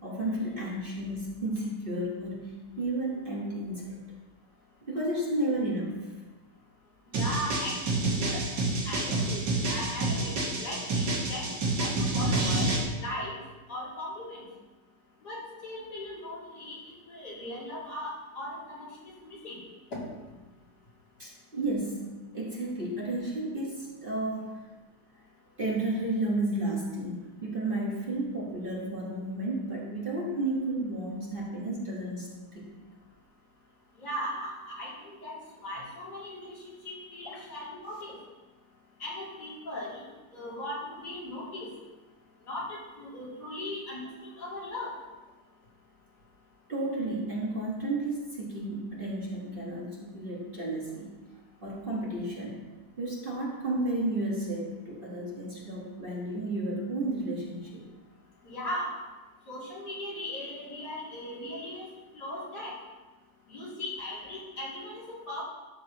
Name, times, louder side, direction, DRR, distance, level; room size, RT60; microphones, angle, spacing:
voice 1, 0.0-4.0 4.8-5.9 21.2-22.1 22.3-24.6 25.6-32.7 37.2-37.4 46.7-51.1 51.6-52.6 53.0-57.9, right 1 dB, 30° right, -4 dB, 1.5 m, -32 dB
voice 2, 7.1-7.8 8.2-8.4 8.8-11.5 11.8-12.7 13.0-13.3 13.7-14.4 15.2-16.8 17.1-19.6 34.0-35.3 35.6-38.2 39.0-40.0 40.3-41.7 42.5-44.9 58.4-58.9 59.5-61.9 62.1-62.7 63.5-65.4, left 1 dB, 70° left, -7 dB, 3.4 m, -38 dB
sound 1, 7.1-12.8, right 2 dB, 85° right, 2.1 m, -28 dB
12.5 x 6.5 x 2.9 m, 1.2 s
omnidirectional pair, 1.8 m